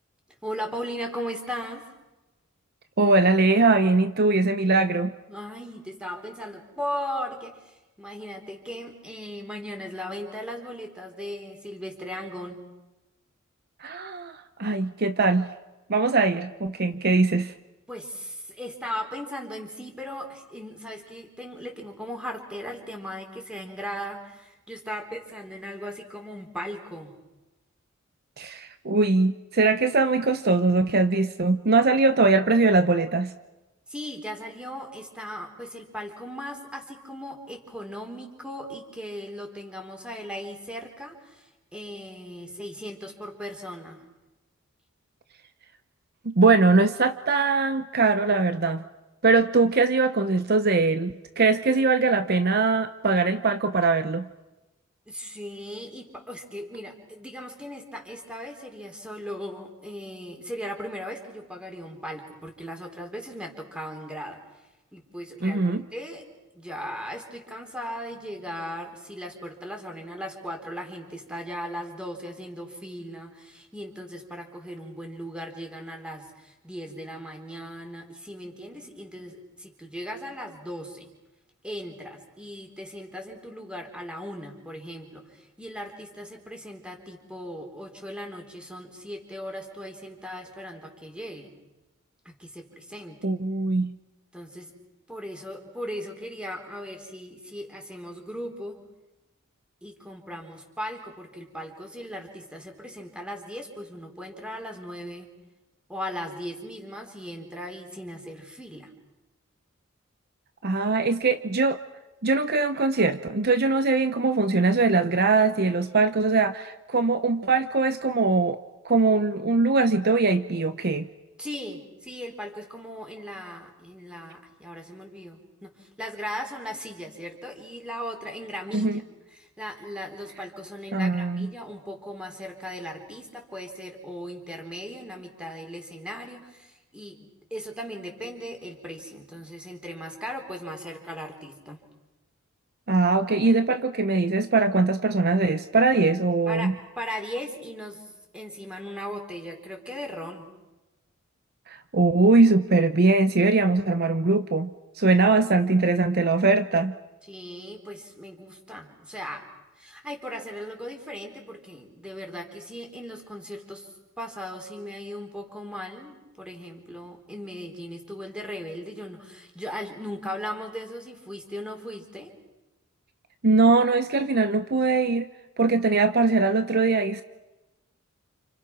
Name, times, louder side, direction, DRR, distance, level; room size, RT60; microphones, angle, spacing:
voice 1, 0.4-1.8 5.3-12.6 17.9-27.1 33.9-44.0 55.1-64.4 64.9-66.3 66.5-81.1 81.6-91.5 92.2-93.2 94.3-94.7 95.1-98.8 99.8-105.3 105.9-108.9 121.4-129.0 129.4-141.8 146.5-150.4 155.3-155.4 157.3-159.5 159.8-163.9 164.2-172.3, equal, 5° right, 3 dB, 4.5 m, -38 dB
voice 2, 3.0-5.1 13.8-15.5 15.9-17.5 28.4-33.3 46.2-48.8 49.2-54.3 65.4-65.8 93.2-93.9 110.6-111.8 112.2-118.6 118.8-121.1 128.7-129.0 130.9-131.5 142.9-146.7 151.7-154.7 155.0-156.9 173.4-175.3 175.6-177.2, right 3 dB, 50° right, 11 dB, 0.8 m, -21 dB
30.0 x 29.5 x 6.1 m, 1.0 s
head